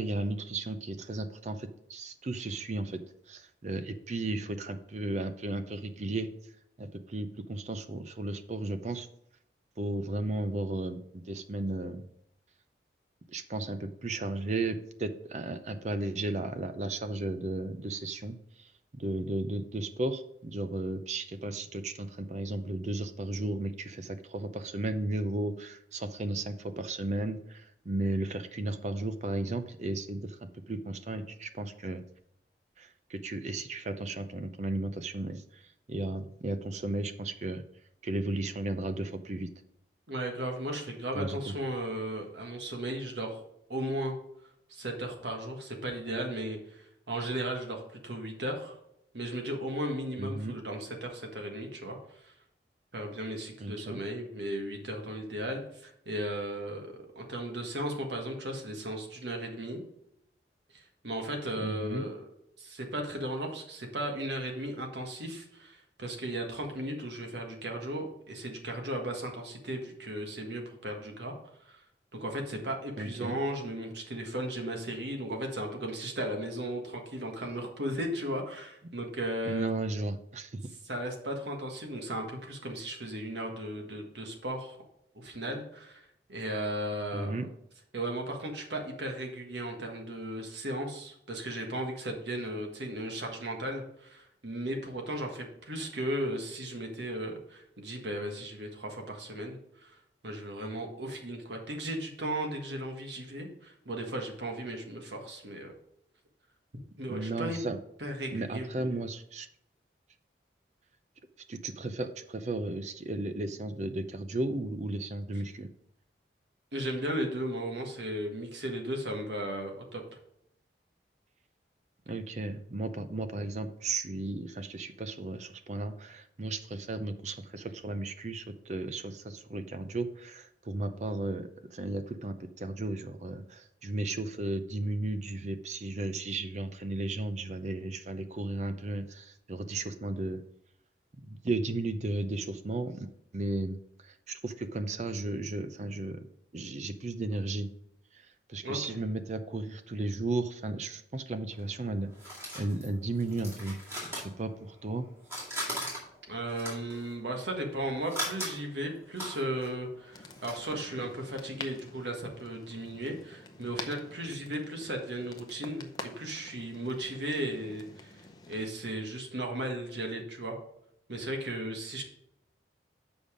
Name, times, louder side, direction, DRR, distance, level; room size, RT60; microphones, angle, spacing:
voice 1, 0.0-3.0 3.3-6.3 6.8-9.1 9.8-12.0 13.3-32.0 32.8-37.6 38.0-39.5 41.1-41.5 50.2-50.6 53.6-54.0 61.6-62.0 73.0-73.3 79.4-80.7 87.1-87.4 107.1-107.8 108.3-109.5 111.5-115.7 122.1-140.4 141.2-143.1 143.3-146.3 146.5-147.7 148.1-153.8 154.1-155.1, right 2 dB, 40° right, 10 dB, 0.5 m, -34 dB
voice 2, 40.1-43.4 43.7-44.2 44.7-48.8 49.1-52.3 52.9-59.8 60.7-62.3 62.6-71.3 71.6-71.8 72.1-79.7 80.9-84.8 85.1-87.4 87.9-100.0 100.2-105.7 107.0-107.6 108.0-108.9 116.7-120.0 148.6-149.0 156.3-170.6 171.1-172.0, right 1 dB, 80° right, 3 dB, 1.5 m, -36 dB
sound 1, 151.5-154.9 155.2-160.7, equal, 15° right, 2.2 m, -39 dB
sound 2, 160.1-168.7, left 3 dB, 20° left, 0.6 m, -47 dB
6.9 x 5.3 x 4.9 m, 0.75 s
head